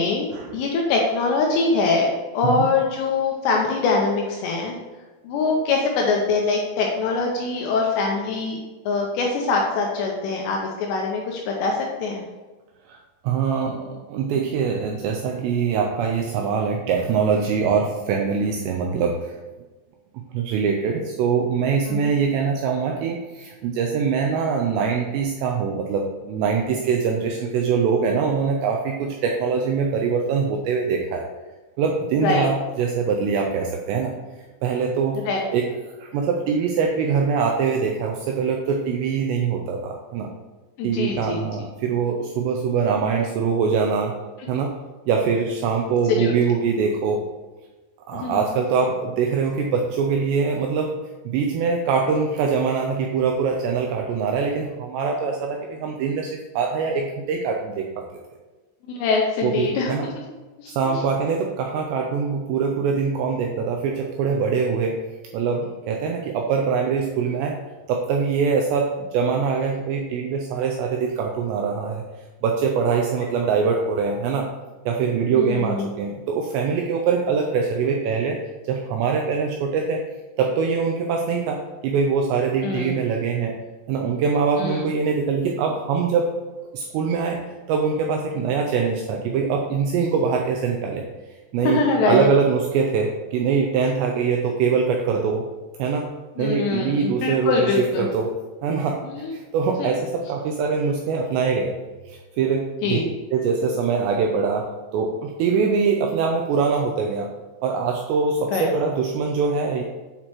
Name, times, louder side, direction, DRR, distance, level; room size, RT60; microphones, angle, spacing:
voice 1, 0.0-4.8 5.2-8.6 8.9-12.2 21.9-22.1 32.2-32.5 35.3-35.4 40.8-41.5 46.1-46.3 48.1-48.4 58.9-60.0 60.6-60.9 75.4-75.9 82.6-83.0 84.6-84.9 91.6-92.3 96.4-98.1 99.0-99.3 99.8-99.9 102.8-103.1 108.5-108.7, left 4 dB, 85° left, 0 dB, 2.6 m, -23 dB
voice 2, 13.2-19.3 20.3-31.3 31.8-34.1 34.6-35.2 35.5-35.7 36.0-40.3 40.8-44.2 44.5-44.8 45.1-47.3 48.1-50.9 51.3-58.1 59.4-60.1 60.7-65.0 65.3-67.6 67.9-72.0 72.4-74.5 74.9-80.0 80.4-83.6 83.9-86.3 86.7-87.4 87.7-91.0 91.5-95.5 95.8-96.1 96.4-98.3 98.6-101.7 102.1-103.0 103.3-107.3 107.6-109.8, right 5 dB, 85° right, 1 dB, 2.5 m, -23 dB
8.7 x 4.2 x 2.9 m, 1.2 s
omnidirectional pair, 5.5 m